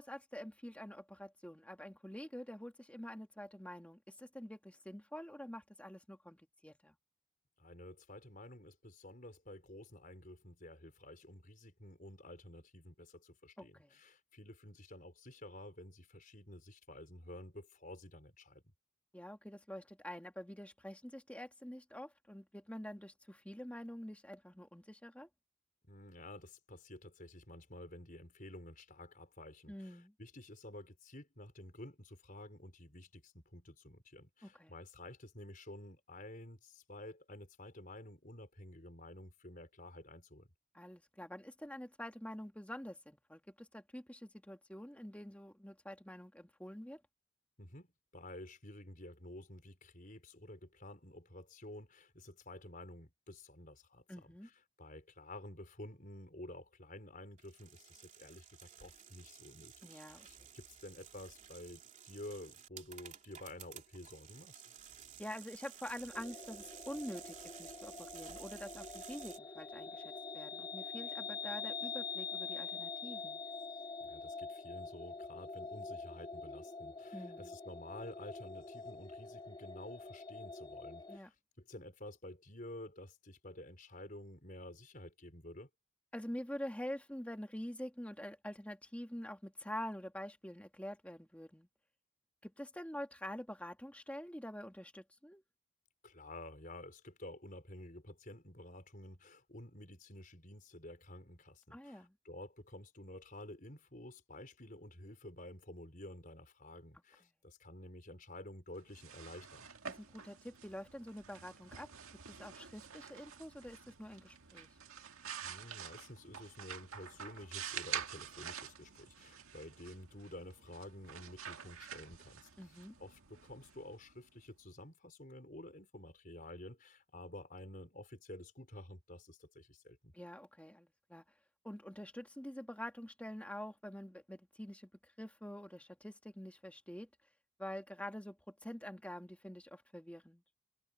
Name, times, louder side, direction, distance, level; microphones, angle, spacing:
voice 1, 0.0-6.9 13.6-13.9 19.1-25.3 29.7-30.1 34.4-34.7 40.7-47.0 54.1-54.5 59.8-60.3 65.2-73.4 77.1-77.5 81.1-81.3 86.1-91.7 92.4-95.4 101.7-102.1 109.8-111.9 112.3-114.7 122.6-122.9 130.1-131.2 131.6-137.1 137.6-140.4, equal, 5° left, 1.5 m, -47 dB
voice 2, 7.6-18.6 25.9-40.5 47.6-47.9 48.1-54.5 54.8-64.6 74.0-85.7 96.0-109.7 115.4-130.1, left 1 dB, 40° left, 5.1 m, -51 dB
sound 1, 57.4-69.4, right 8 dB, 35° right, 3.3 m, -54 dB
sound 2, 66.1-81.2, left 4 dB, 20° left, 2.1 m, -45 dB
sound 3, 108.8-124.5, right 8 dB, 80° right, 1.9 m, -48 dB
head